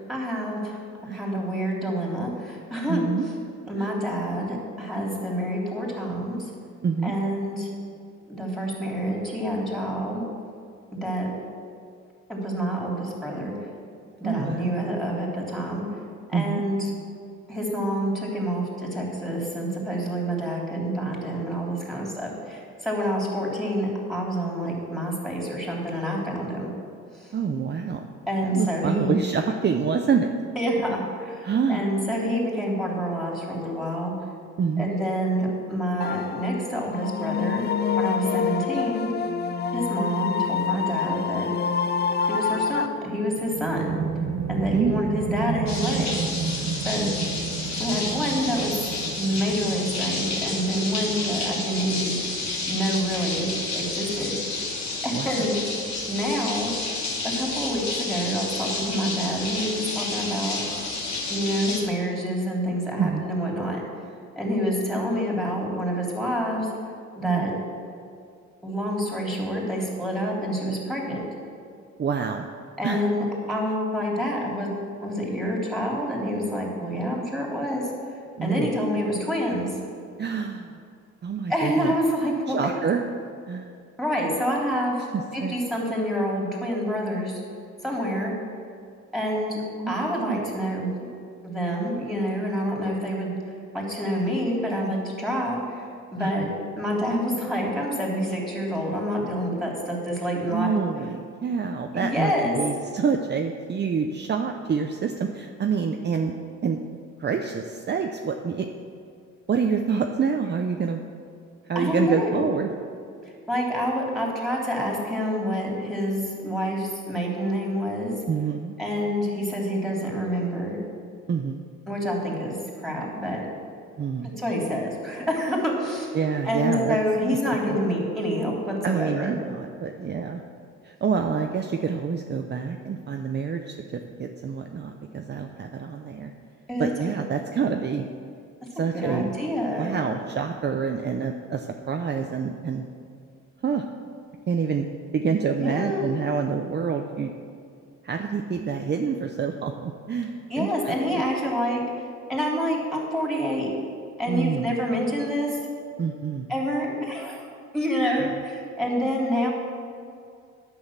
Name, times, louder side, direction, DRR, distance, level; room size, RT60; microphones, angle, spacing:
voice 1, 0.1-0.8 1.1-3.0 3.7-6.5 7.0-7.7 8.3-10.2 10.9-11.3 12.3-13.5 14.2-15.9 16.3-16.9 17.5-26.7 27.1-27.3 28.3-29.2 30.5-34.1 34.8-37.6 38.0-39.1 39.7-41.5 42.3-44.0 44.5-46.2 46.8-47.1 47.8-48.9 49.2-52.2 52.6-54.4 55.0-55.6 56.1-56.7 57.2-60.6 61.3-63.8 64.3-66.7 67.2-67.6 68.6-71.2 72.8-74.7 75.0-77.8 78.4-79.8 81.5-82.7 84.0-85.1 85.3-87.4 87.8-88.3 89.1-89.6 89.9-90.9 91.4-93.3 93.7-96.5 96.8-100.8 101.9-102.6 111.7-112.5 113.5-118.1 118.8-120.8 121.9-123.4 124.4-126.1 126.4-129.3 136.7-136.9 138.9-140.0 145.6-146.1 150.5-152.0 152.3-153.7 154.2-155.6 156.5-157.5 157.7-159.5, equal, ahead, -3 dB, 3.1 m, -27 dB
voice 2, 2.9-3.3 3.8-3.9 6.8-7.1 14.2-14.7 16.3-16.6 27.3-28.0 28.5-30.3 31.4-31.8 34.6-34.9 44.7-45.0 55.1-55.3 63.0-63.2 67.2-67.4 72.0-72.4 72.8-73.0 78.4-78.7 80.2-80.7 81.2-81.9 82.5-83.0 83.5-83.7 85.1-85.6 89.8-90.4 96.2-96.5 100.5-106.3 106.6-106.8 107.2-108.7 109.5-111.0 111.7-112.7 118.3-118.7 121.3-121.6 124.0-124.3 126.1-127.0 127.5-127.8 128.8-130.4 130.8-136.3 136.8-138.1 138.8-139.3 139.8-142.8 143.6-143.8 144.5-144.8 145.1-147.3 148.0-151.2 154.3-154.7 156.0-156.5 158.1-158.3, right 6 dB, 35° right, 4 dB, 0.6 m, -27 dB
sound 1, 36.0-42.9, left 6 dB, 35° left, 0.5 m, -26 dB
sound 2, 43.2-54.6, right 6 dB, 55° right, 0.8 m, -33 dB
Shower Binaural, 45.7-61.8, left 3 dB, 60° left, 2.4 m, -30 dB
9.8 x 6.2 x 7.3 m, 2.3 s
cardioid pair, 90°, 30 cm